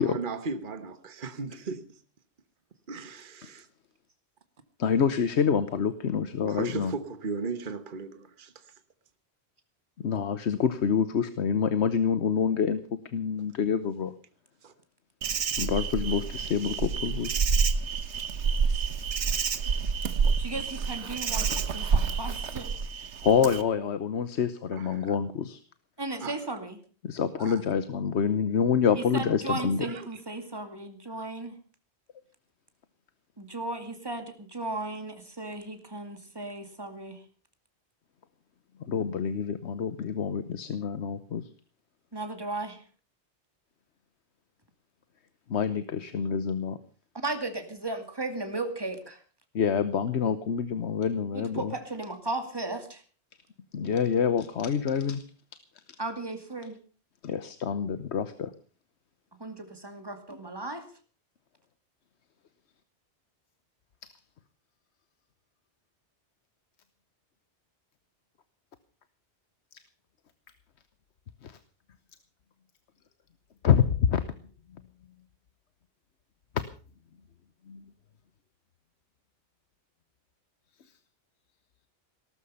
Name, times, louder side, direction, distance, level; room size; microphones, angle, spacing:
voice 1, 0.0-2.0 2.9-3.7 6.5-8.7 14.6-14.7 22.1-22.4 24.7-25.1 26.2-26.4 27.4-27.6 29.8-30.2, right 4 dB, 50° right, 1.4 m, -37 dB
voice 2, 4.8-6.9 10.0-12.8 13.1-14.1 15.6-17.4 23.2-25.6 27.0-29.8 38.9-41.4 45.5-46.8 49.5-51.7 53.7-55.2 57.2-58.5 71.4-71.5 73.6-74.2 77.7-77.8, left 7 dB, 75° left, 1.2 m, -27 dB
Insect, 15.2-23.6, right 5 dB, 85° right, 1.3 m, -28 dB
voice 3, 20.4-22.7 26.0-26.8 29.0-31.5 33.4-37.2 42.1-42.8 47.2-49.2 51.3-53.0 56.0-56.7 59.4-60.8, right 2 dB, 20° right, 2.4 m, -35 dB
18.5 x 12.5 x 5.6 m
omnidirectional pair, 1.1 m